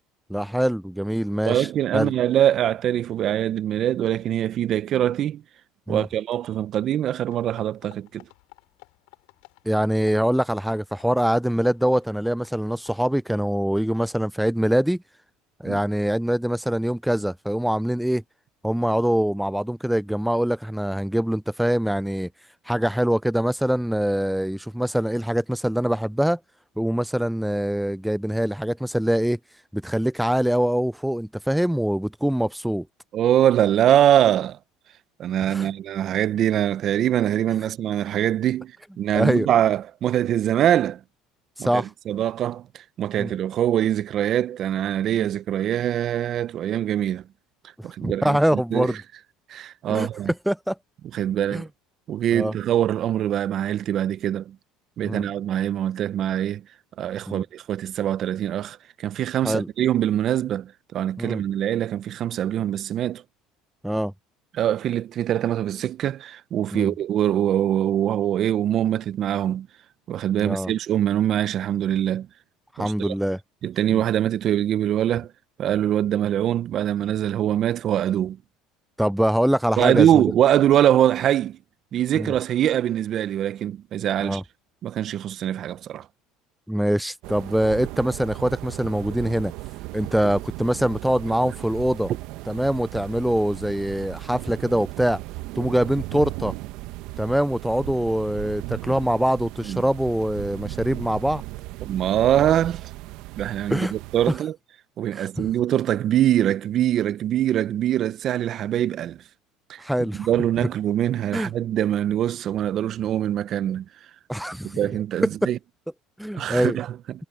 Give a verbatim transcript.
لا حلو جميل ماشي ولكن حلو. أنا لا أعترف بأعياد الميلاد، ولكن هي في ذاكرتي مم. وكموقف قديم. آخر مرة حضرتها كانت كده. يعني هقول لك على حاجه في حوار اعياد الميلاد دوت، انا ليا مثلا ناس صحابي كانوا يجوا مثلا في عيد ميلادي، يعني عيد ميلادي مثلا يوم كذا، فيقوموا عاملين ايه، هم يقعدوا مع بعضهم كده يتجمعوا، يقول لك احنا هنجيب له انت فاهم يعني حاجه حلوه كده مثلا، آه، يشوف مثلا ايه الحاجات مثلا اللي انا بحبها، ويقوموا مثلا آه، جايبينها لي حاجات مثلا اللي هي ايه بتخليك عالي او او فوق انت فاهم، وبتكون مبسوط. أوه لا لا. أنا أنا أنا الحاجات دي، أنا تقريبا تقريبا أسمع عن الحاجات دي إنها ايوه المتعة، متعة الزمالة، متعة صح. الصداقة، متعة الأخوة. دي ذكريات. أنا أنا ليا ذكريات وأيام جميلة. واخد بالك أنت ايوه إزاي؟ برضه. آه. واخد بالك. وجي اه. تطور الامر بقى مع عيلتي بعد كده. بقيت انا مم. اقعد مع ايه، ما قلت لك مع ايه، آه، اخوه مم. من اخواتي ال سبعة وثلاثين اخ. كان في خمسه حلو. قبليهم بالمناسبه. لو هنتكلم مم. عن العيله، كان في خمسه قبليهم بس ماتوا. اه. اه، في اللي في ثلاثه ماتوا في السكه. وفي و- مم. و- و- وايه وامهم ماتت معاهم. واخد بالك. بس هي اه مش ام، انا امي عايشه الحمد لله الحمد واشتغل. لله. التانيين واحده ماتت وهي بتجيب الولا. فقالوا الواد ده ملعون. بعد ما نزل هو مات فوقدوه. طب هقول لك على حاجه يا وأدوه زميلي. وأدوا الولد وهو حي. دي ذكرى مم. سيئة بالنسبة لي، ولكن ما يزعلش. اه ما كانش يخصني في حاجة بصراحة. ماشي. طب آه، انت مثلا اخواتك مثلا اللي موجودين هنا، انت كنت مثلا بتقعد معاهم في الأوضة تمام، وتعملوا زي حفلة كده وبتاع، تقوموا جايبين تورتة تمام، وتقعدوا آه، تاكلوها مع بعض وتشربوا آه، مشاريب مع بعض. أمال. ده احنا بنجيب التورتة وبنقسم، نجيب تورتة كبيرة كبيرة كبيرة كبيرة تساع للحبايب ألف. حلو. نفضلوا ناكلوا منها لحد ما نبص وما نقدروش نقوم من مكاننا. واخد بالك انت ازاي؟ ايوه.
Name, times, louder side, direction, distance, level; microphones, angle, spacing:
voice 1, 0.3-1.7 1.9-2.1 5.9-6.1 9.7-15.0 15.6-18.2 18.6-22.3 22.7-26.4 26.8-29.4 29.7-32.9 35.5-35.7 39.1-39.5 41.6-41.9 43.2-43.3 48.0-49.0 49.9-50.8 51.5-51.7 52.3-52.5 55.0-55.3 57.3-57.4 59.4-59.7 61.2-61.4 63.8-64.1 66.7-66.9 70.4-70.7 72.7-73.4 73.9-74.0 79.0-80.3 82.1-82.3 84.2-84.4 86.7-89.5 89.9-92.1 92.5-95.2 95.6-96.5 97.2-101.4 103.7-103.9 105.1-105.5 109.8-110.3 111.3-111.5 114.3-114.8 115.2-115.5 116.2-116.8, equal, ahead, 0.3 m, -24 dB
voice 2, 1.4-5.4 5.9-8.2 15.7-15.8 33.1-34.6 35.2-41.0 41.6-47.2 47.8-49.0 49.5-50.3 51.1-51.7 52.1-54.6 55.0-56.6 57.0-63.2 64.5-69.7 70.1-72.3 72.8-73.1 73.6-75.3 75.6-78.4 79.8-81.6 81.9-84.4 84.8-86.0 99.6-99.8 101.8-102.9 103.4-104.6 105.0-109.2 109.7-113.8 114.6-115.6 116.3-116.9, right 11 dB, 50° right, 1.0 m, -23 dB
sound 1, 7.3-13.1, left 30 dB, 80° left, 6.4 m, -54 dB
sound 2, 87.2-104.4, right 19 dB, 70° right, 1.5 m, -36 dB
supercardioid pair, 85°, 0 cm